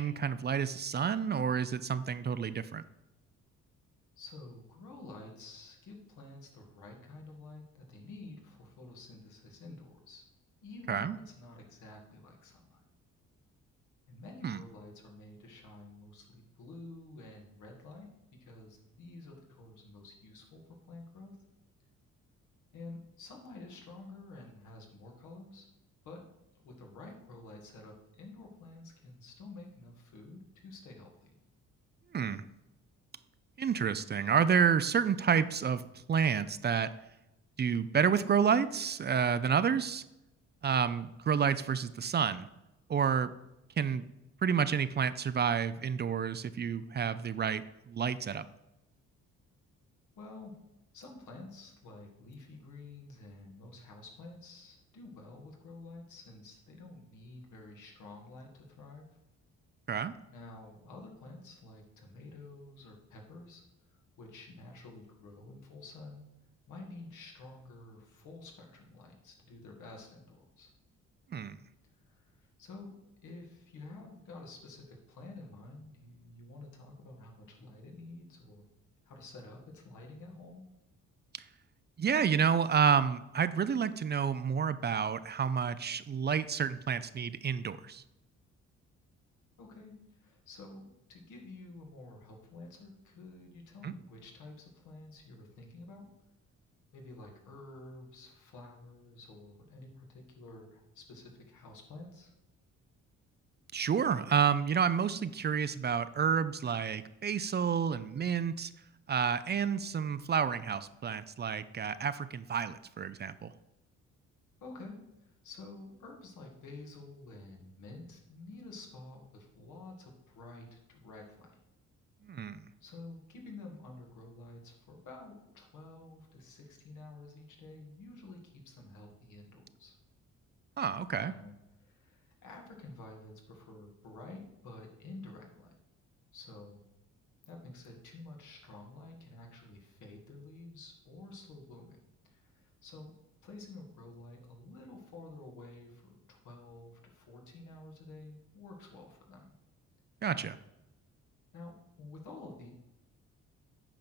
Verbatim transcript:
kind of light as the sun, or is it something totally different? So, grow lights give plants the right kind of light that they need for photosynthesis indoors, even Okay. if it's not exactly like sunlight. And many Hmm. grow lights are made to shine mostly blue and red light because these are the colors most useful for plant growth. And some light is stronger and has more colors, but with the right grow light setup, indoor plants can still make enough food to stay healthy. Hmm. Interesting. Are there certain types of plants that do better with grow lights uh, than others? Um, grow lights versus the sun, or can pretty much any plant survive indoors if you have the right light setup? Well, some plants, like leafy greens and most houseplants, do well with grow lights since they don't need very strong light to thrive. Okay. Now, other plants, like tomatoes or peppers, which naturally grow in full sun, might need stronger full spectrum lights to do their best indoors. Hmm. So, if you have got a specific plant in mind, do you want to talk about how much light it needs or how to set up its lighting at home? Yeah, you know, um, I'd really like to know more about how much light certain plants need indoors. Okay, so to give you a more helpful answer, could you tell me Hmm? which types of plants you're thinking about? Maybe like herbs, flowers, or any particular specific houseplants? Sure. Um, you know, I'm mostly curious about herbs like basil and mint, uh, and some flowering house plants like uh, African violets, for example. Okay, so herbs like basil and mint need a spot with lots of bright, direct light. Hmm. So keeping them under grow lights for about twelve to sixteen hours each day usually keeps them healthy indoors. Oh, okay. Now, African violets prefer bright but indirect light. So that makes it too much strong light can actually fade their leaves or slow blooming. So placing a grow light a little farther away for twelve to fourteen hours a day works well for them. Gotcha. Now, with all of these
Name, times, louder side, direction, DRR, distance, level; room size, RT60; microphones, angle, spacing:
voice 1, 0.0-2.8 10.9-11.2 14.4-14.6 32.1-32.4 33.6-35.8 36.1-36.9 37.6-40.0 40.6-42.5 42.9-43.3 43.8-44.0 44.4-48.5 59.9-60.1 71.3-71.6 82.0-88.0 93.8-93.9 103.7-108.7 109.1-113.5 122.3-122.6 130.8-131.3 150.2-150.6, right 7 dB, 35° right, 14 dB, 0.5 m, -29 dB
voice 2, 4.2-10.2 10.6-12.8 14.1-18.1 18.4-21.3 22.7-25.7 26.0-26.2 26.6-31.4 50.2-50.6 50.9-59.1 60.3-63.6 63.9-66.2 66.7-70.7 72.1-73.0 73.2-78.7 79.0-80.6 89.6-96.1 96.9-102.3 114.6-121.6 122.8-129.9 131.2-131.5 131.8-135.7 136.3-136.8 137.5-142.0 142.2-143.1 143.4-149.5 151.5-152.7, left 2 dB, 80° left, 1 dB, 2.3 m, -50 dB
9.0 x 5.1 x 6.0 m, 0.90 s
cardioid pair, 90°, 30 cm